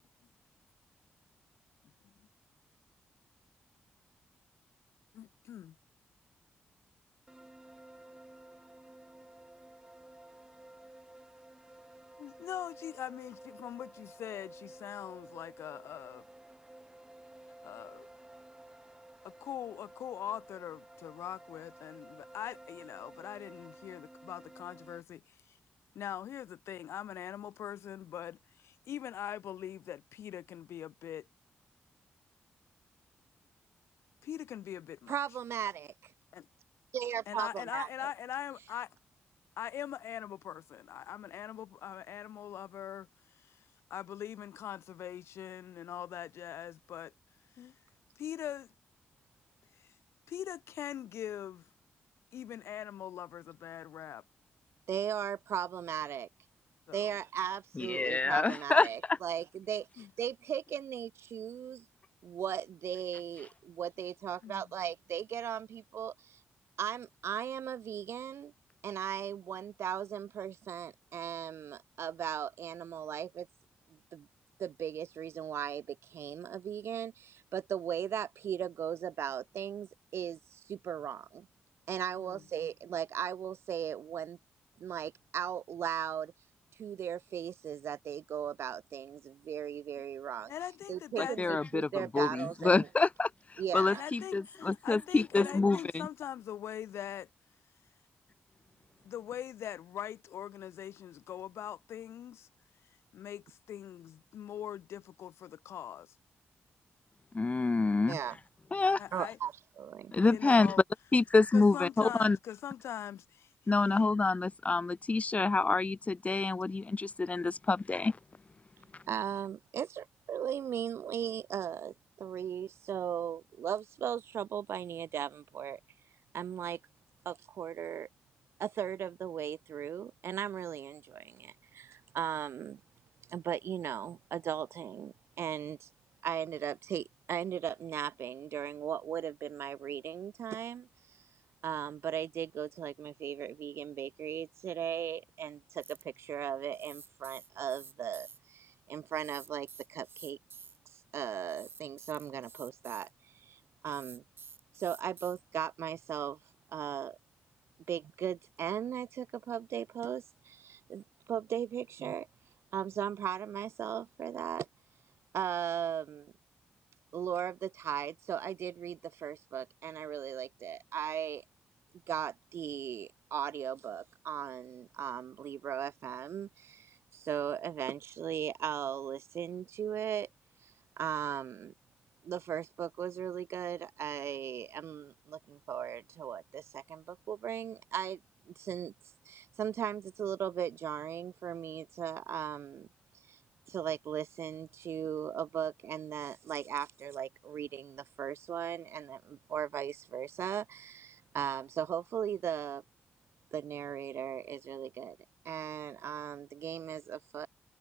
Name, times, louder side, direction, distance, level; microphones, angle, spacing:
voice 1, 5.1-5.8 12.2-16.2 17.6-18.1 19.2-25.6 25.9-31.3 34.2-35.1 36.3-36.5 37.3-38.9 39.6-43.1 43.9-47.1 47.6-47.8 48.2-48.7 50.3-51.7 52.3-54.2 56.9-57.2 60.0-60.1 64.4-64.6 82.2-82.4 90.5-91.4 93.9-97.3 99.0-102.5 103.1-106.1 109.0-109.4 110.2-110.8 111.5-113.5, left 10 dB, 85° left, 2.4 m, -42 dB
sound 1, 7.3-25.0, right 1 dB, 15° right, 4.3 m, -54 dB
voice 2, 35.1-36.1 36.9-38.1 54.9-56.3 56.9-61.9 62.2-66.4 66.8-68.5 68.8-73.5 74.1-74.3 74.6-81.5 81.9-84.4 84.8-86.3 86.8-90.5 90.9-92.9 93.6-94.0 108.1-108.4 109.1-110.1 119.1-125.8 126.3-126.8 127.2-128.1 128.6-132.8 133.3-135.9 136.2-141.2 141.6-150.4 150.9-153.1 153.3-154.2 154.7-156.4 156.7-157.2 157.9-162.3 162.7-164.7 165.3-166.3 167.1-171.4 172.1-180.3 180.6-181.7 182.2-188.2 188.5-188.9 189.2-192.9 193.3-193.4 193.7-202.8 203.5-205.2 205.4-207.5, right 9 dB, 75° right, 0.8 m, -37 dB
voice 3, 57.8-58.9 91.2-93.3 93.7-96.1 107.3-108.2 108.7-109.0 110.1-110.7 111.1-112.4 113.7-118.2, left 3 dB, 30° left, 1.1 m, -27 dB
sound 2, 145.8-146.2 146.7-148.4 149.1-150.8 151.5-153.1 153.9-155.4, right 6 dB, 55° right, 3.8 m, -51 dB
cardioid pair, 60°, 4 cm